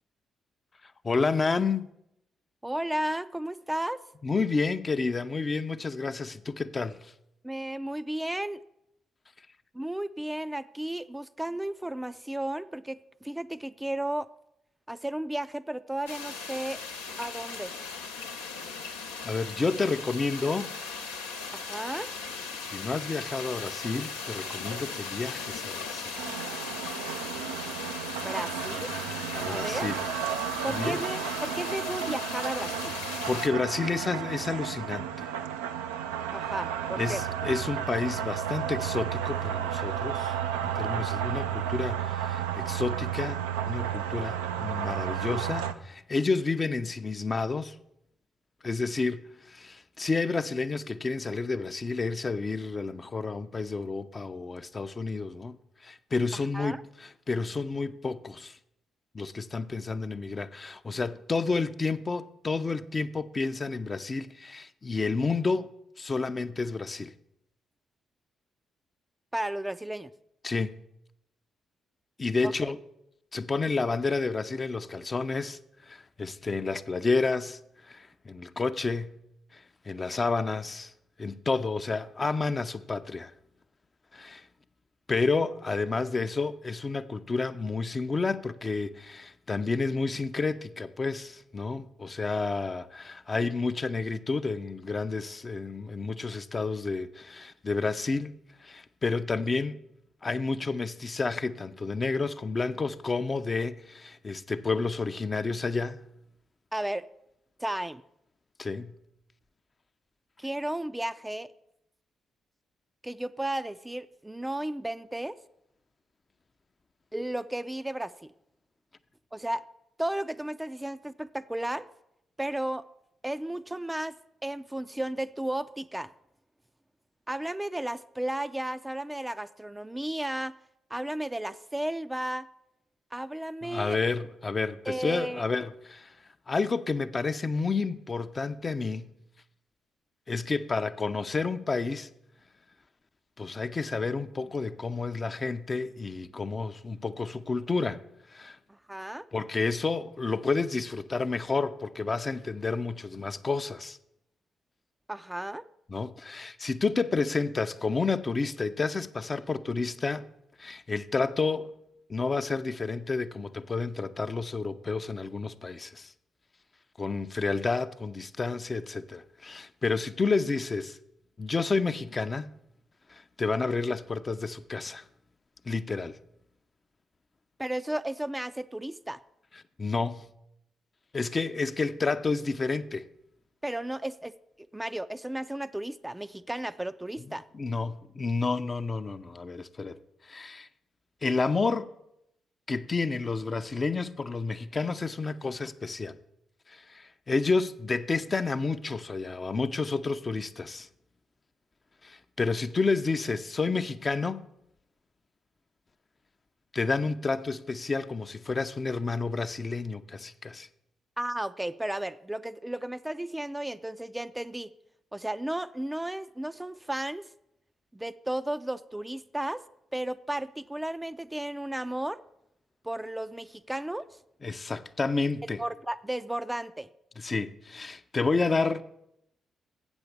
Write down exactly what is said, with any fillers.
Hola Nan, Hola, ¿cómo estás? muy bien querida, muy bien, muchas gracias. ¿Y tú qué tal? Me, muy bien, muy bien. Aquí buscando información, porque fíjate que quiero hacer un viaje, pero todavía no sé a dónde. A ver, yo te recomiendo, Ajá. si no has viajado a Brasil, te recomiendo que viajes a Brasil. ¿Brasil? A A ver, Brasil. ¿por qué, Vi- de- por qué debo viajar a Brasil? Porque Brasil es, al- es alucinante. Ajá, ¿por qué? Es, es un país bastante exótico para nosotros, en términos de una cultura exótica, una cultura maravillosa. Ellos viven ensimismados, es decir, sí hay brasileños que quieren salir de Brasil e irse a vivir a lo mejor a un país de Europa o a Estados Unidos, ¿no? Pero son muy, Ajá. pero son muy pocos los que están pensando en emigrar. O sea, todo el tiempo, todo el tiempo piensan en Brasil y el mundo solamente es Brasil. Para los brasileños. Sí. Y de Ok. hecho, se ponen la bandera de Brasil en los calzones, este, en las playeras, en el coche, en las sábanas, en todo. O sea, aman a su patria. Pero además de eso, es una cultura muy singular porque también es muy sincrética, pues, ¿no? O sea, hay mucha negritud en grandes, en, en muchos estados de, de Brasil, pero también hay mucho mestizaje, tanto de negros con blancos como de este, pueblos originarios allá, A ver, time. ¿sí? Quiero un viaje que yo pueda decir, no inventes lo que vi de Brasil. O sea, todo lo que tú me estás diciendo está espectacular, pero es mucho más en función de tu óptica. Háblame de las playas, háblame de la gastronomía, háblame de la selva, A háblame ver, a ver, te estoy, a de... ver, algo que me parece muy importante a mí es que para conocer un país, pues hay que saber un poco de cómo es la gente y cómo es un poco su cultura, Ajá, porque eso lo puedes disfrutar mejor porque vas a entender muchas más cosas, ajá, ¿no? Si tú te presentas como una turista y te haces pasar por turista, el trato no va a ser diferente de cómo te pueden tratar los europeos en algunos países, con frialdad, con distancia, etcétera. Pero si tú les dices, yo soy mexicana, te van a abrir las puertas de su casa, literal. pero eso, eso me hace turista, No, es que, es que el trato es diferente. pero no, es, es, Mario, eso me hace una turista, mexicana, pero turista. No, no, no, no, no, no. A ver, espera. El amor que tienen los brasileños por los mexicanos es una cosa especial. Ellos detestan a muchos allá, o a muchos otros turistas. Pero si tú les dices, soy mexicano, te dan un trato especial como si fueras un hermano brasileño, casi, casi. Ah, ok, pero a ver, lo que, lo que me estás diciendo y entonces ya entendí. O sea, no, no es, no son fans de todos los turistas, pero particularmente tienen un amor por los mexicanos Exactamente. desborda- desbordante. Sí. Te voy a dar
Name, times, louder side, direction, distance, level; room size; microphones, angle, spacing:
voice 1, 1.0-1.9 4.2-7.0 19.2-20.7 22.6-26.0 29.3-30.0 30.7-31.0 33.3-35.3 37.0-47.7 48.6-55.6 55.8-58.6 59.1-65.7 66.0-67.1 70.4-70.8 72.2-72.8 73.3-75.6 75.9-77.6 77.9-79.1 79.5-80.9 81.2-83.3 84.1-84.4 85.1-98.3 98.6-99.8 100.2-106.0 108.6-109.0 133.6-136.1 136.5-139.1 140.3-142.1 143.4-148.0 148.3-148.6 149.3-154.0 155.9-160.2 160.6-161.7 162.1-166.1 167.0-171.0 171.4-172.5 173.1-175.0 175.7-176.2 179.8-180.3 181.1-183.1 187.5-190.0 190.3-190.7 191.2-191.9 192.7-196.2 196.7-200.9 202.0-204.5 206.7-210.7 224.4-225.6 227.2-228.8, left 4 dB, 35° left, 0.5 m, -30 dB
voice 2, 2.6-4.0 7.4-8.6 9.7-14.3 14.9-16.8 17.2-17.7 21.5-22.1 28.2-28.9 29.5-29.9 30.6-32.9 36.3-37.2 56.5-56.8 69.3-70.1 72.4-72.7 106.7-107.1 107.6-108.0 110.4-111.5 113.0-115.4 117.1-118.3 119.3-119.6 120.0-121.9 122.4-122.8 123.2-124.2 124.4-126.1 127.3-130.5 130.9-132.5 133.1-134.0 134.9-135.4 148.7-149.3 155.1-155.6 177.6-179.2 183.6-184.3 184.7-187.4 211.2-214.7 215.1-217.3 217.9-219.6 219.9-222.2 222.8-224.1 225.6-226.9, right 1 dB, 10° right, 0.4 m, -34 dB
sound 1, 16.1-33.5, left 4 dB, 90° left, 0.7 m, -38 dB
sound 2, 26.2-45.7, right 9 dB, 85° right, 0.4 m, -33 dB
7.7 x 7.1 x 6.9 m
hypercardioid pair, 40°, 0 cm